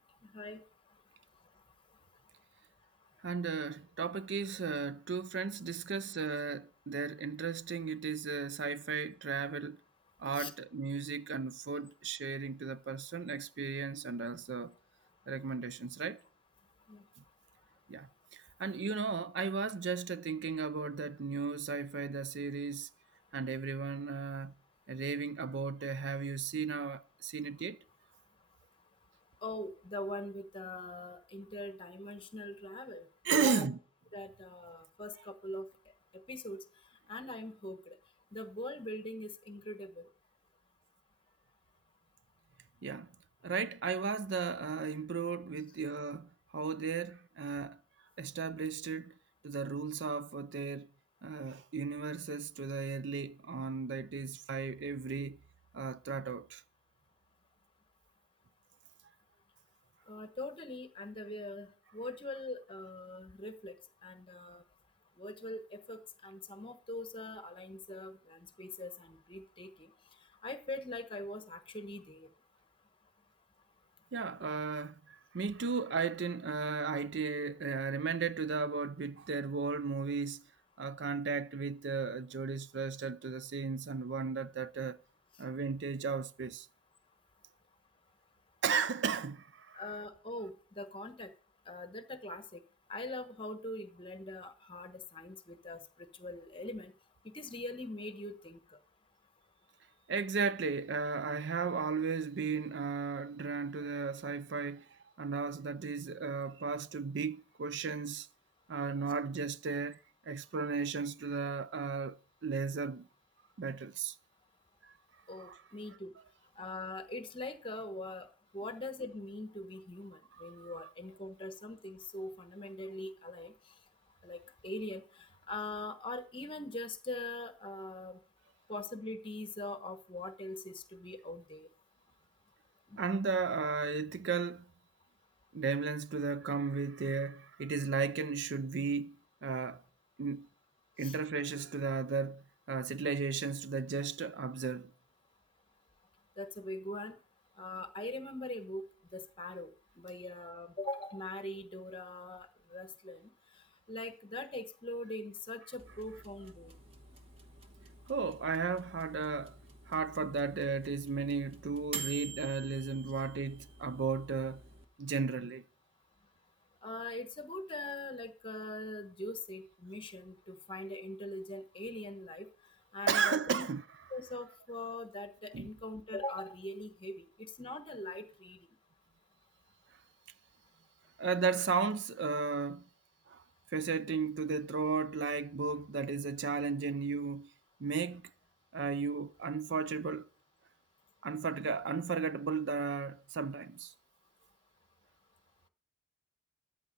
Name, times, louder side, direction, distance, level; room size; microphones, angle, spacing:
voice 1, 0.2-0.6 10.4-10.5 16.9-17.0 29.4-33.0 33.4-33.7 34.1-35.7 36.3-36.6 37.1-38.0 38.3-40.1 60.1-63.7 64.0-64.6 65.2-69.9 70.4-72.3 89.7-91.3 91.7-92.6 92.9-95.8 96.2-96.9 97.3-98.6 115.3-116.1 116.6-118.3 118.5-123.5 124.2-125.0 125.5-128.2 128.7-131.7 132.9-133.0 141.0-141.2 146.4-147.2 147.6-148.8 149.1-149.7 150.0-153.2 153.9-156.7 166.8-172.5 172.9-173.7 174.1-177.2 177.6-178.6, left 2 dB, 25° left, 1.1 m, -42 dB
voice 2, 3.2-9.8 10.2-14.7 15.3-16.2 17.9-22.9 23.3-24.5 24.9-27.8 33.2-33.7 42.8-43.1 43.4-47.8 48.2-49.1 49.4-50.9 51.2-55.4 55.7-56.6 74.1-80.4 80.8-85.0 85.4-86.7 88.6-89.8 100.1-104.9 105.2-108.3 108.7-110.0 110.3-113.1 113.6-114.1 115.3-115.6 120.4-120.9 133.0-134.7 135.5-139.2 139.4-139.8 140.2-140.5 141.0-144.9 158.1-159.5 159.9-164.6 165.0-165.6 173.1-173.8 175.5-175.7 181.2-182.8 183.3-183.4 183.7-187.5 187.8-188.2 188.7-190.3 191.2-193.9, right 5 dB, 60° right, 0.4 m, -35 dB
sound 1, 155.8-164.9, right 4 dB, 30° right, 1.2 m, -48 dB
14.0 x 9.3 x 4.0 m
head